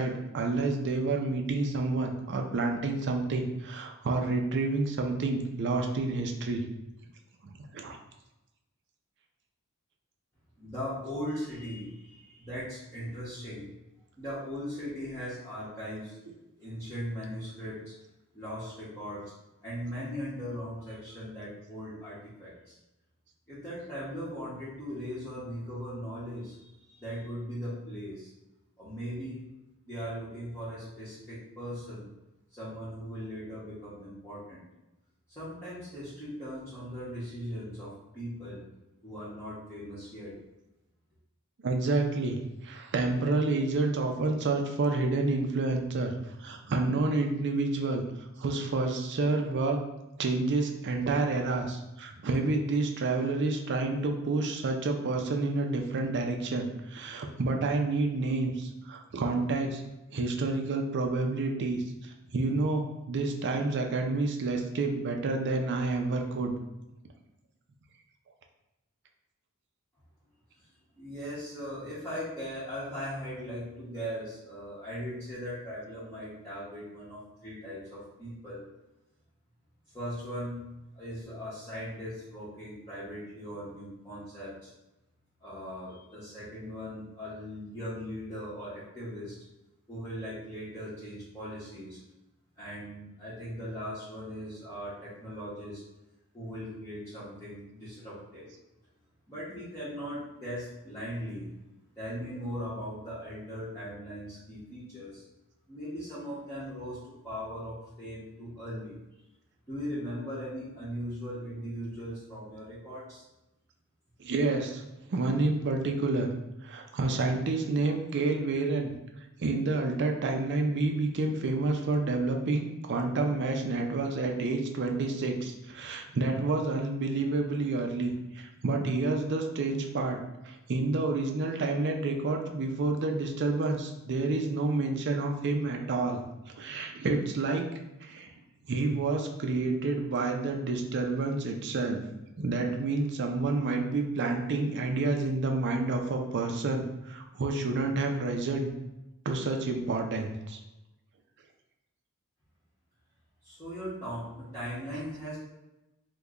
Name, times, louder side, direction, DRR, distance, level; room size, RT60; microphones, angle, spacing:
voice 1, 0.0-6.6 7.4-8.0 41.6-48.0 48.4-49.8 50.2-59.8 60.1-66.5 114.2-114.8 115.1-116.3 116.6-118.9 119.4-130.2 130.4-137.7 138.0-138.3 138.7-142.0 142.4-148.7 149.3-150.6, right 3 dB, 55° right, 3 dB, 0.5 m, -29 dB
voice 2, 10.6-13.7 14.2-16.2 16.6-17.9 18.3-19.2 19.6-22.8 23.5-28.3 28.8-29.6 29.8-32.1 32.5-34.6 35.3-38.7 39.0-40.4 70.6-78.6 79.9-84.7 85.4-89.3 89.9-92.0 92.6-95.8 96.3-98.5 99.3-101.5 101.9-105.2 105.7-109.0 109.7-113.2 153.4-155.4, equal, 10° left, -12 dB, 0.9 m, -39 dB
3.0 x 2.2 x 3.6 m, 0.96 s
head